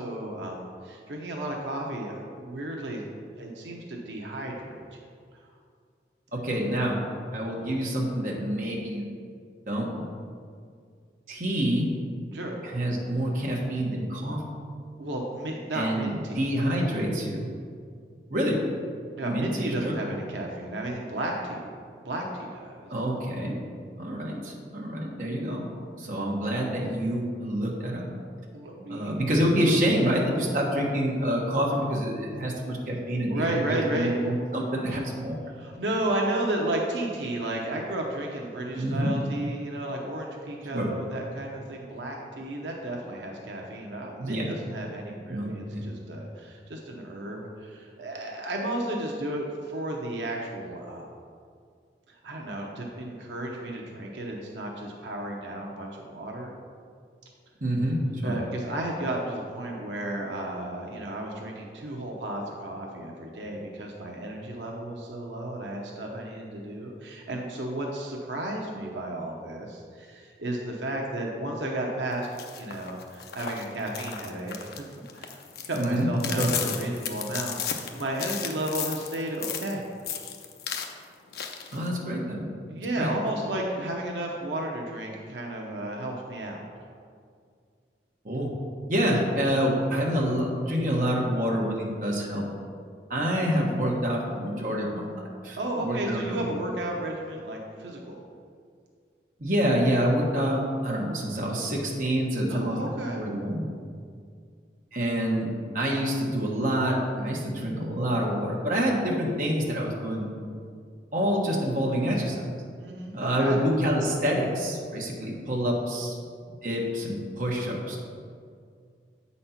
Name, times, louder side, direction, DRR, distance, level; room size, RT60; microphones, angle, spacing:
voice 1, 0.0-3.0 3.4-4.8 5.3-5.4 12.3-12.6 15.0-16.8 19.2-21.7 22.0-22.9 28.5-29.1 33.3-34.3 35.6-51.1 52.1-56.5 58.2-72.3 72.5-74.9 75.1-79.9 82.7-86.9 95.6-98.2 102.5-103.2 112.8-113.6, right 1 dB, 85° right, 0 dB, 0.8 m, -33 dB
voice 2, 6.3-7.0 7.3-9.1 9.7-10.1 11.3-11.9 12.6-14.4 15.7-17.5 18.3-18.6 19.2-20.0 22.9-23.6 24.0-25.6 26.0-28.0 28.9-35.4 38.7-39.1 40.7-40.9 44.2-44.5 45.3-45.8 57.6-58.3 75.7-76.5 81.7-82.5 83.0-83.1 88.2-88.5 88.9-92.4 93.1-96.5 99.4-103.7 104.9-110.3 111.1-112.4 113.1-116.2 116.6-118.0, equal, 50° right, -2 dB, 1.3 m, -27 dB
sound 1, 72.2-79.7 80.0-80.9 81.3-81.9, left 8 dB, 60° left, 0.6 m, -35 dB
8.1 x 4.2 x 5.7 m, 2.2 s
head